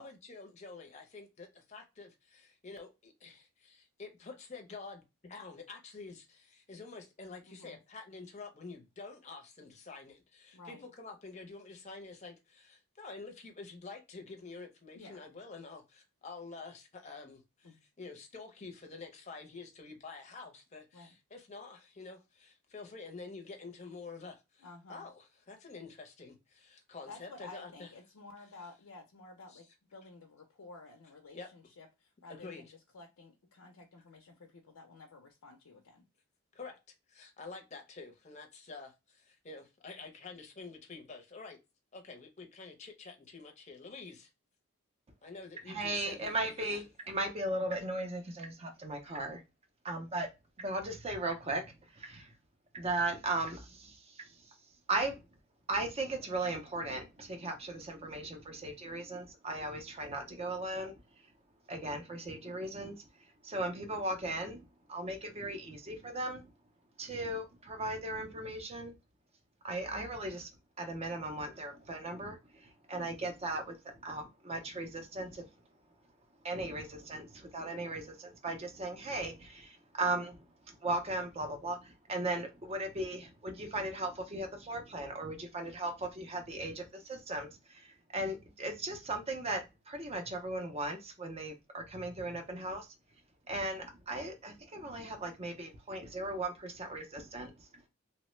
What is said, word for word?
Joni, I think that the fact that, you know, it, it puts their guard down. It actually is is almost, and like you say, a pattern interrupt when you don't ask them to sign in. Right. People come up and go, do you want me to sign in? It's like, no, and if, you, if you'd like to give me your information, yeah. I will, and I'll, I'll uh, um, you know, stalk you for the next five years till you buy a house. But right. if not, you know, feel free. And then you get into more of a, uh-huh. oh, that's an interesting concept. That's what I, I think. It's more about, yeah, it's more about like building the rapport and the relationship yep. rather Agreed. than just collecting contact information for people that will never respond to you again. Correct. I like that too. And that's, uh, you know, I, I kind of swing between both. All right. Okay, we, we're kind of chit-chatting too much here. Louise, I know that you Hey, it might be it might be a little bit noisy because I just hopped in my car. Um, but but I'll just say real quick that um, I I think it's really important to capture this information for safety reasons. I always try not to go alone, again, for safety reasons. So when people walk in, I'll make it very easy for them to provide their information. I, I really just at a minimum want their phone number, and I get that without much resistance, if any resistance, without any resistance, by just saying, hey, um, welcome, blah, blah, blah, and then would it be, would you find it helpful if you had the floor plan, or would you find it helpful if you had the age of the systems? And it's just something that pretty much everyone wants when they are coming through an open house, and I, I think I've only had like maybe zero point zero one percent resistance.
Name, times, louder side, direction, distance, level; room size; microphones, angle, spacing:
voice 1, 0.0-27.9 29.5-29.6 31.3-31.5 32.3-32.6 36.5-36.8 37.1-41.6 41.9-44.3 45.2-46.8, left 4 dB, 30° left, 0.6 m, -48 dB
voice 2, 7.5-7.8 10.5-10.9 14.9-15.2 17.6-17.8 20.9-21.1 24.6-25.1 27.1-36.0, left 3 dB, 85° left, 0.5 m, -53 dB
voice 3, 45.7-49.4 49.8-50.3 50.6-52.3 52.7-54.5 54.9-55.2 55.7-60.9 61.7-63.0 63.4-64.6 64.9-66.4 67.0-68.9 69.6-70.5 70.8-75.5 76.4-92.9 93.5-97.7, right 2 dB, 25° right, 0.5 m, -37 dB
3.0 x 2.1 x 3.0 m
head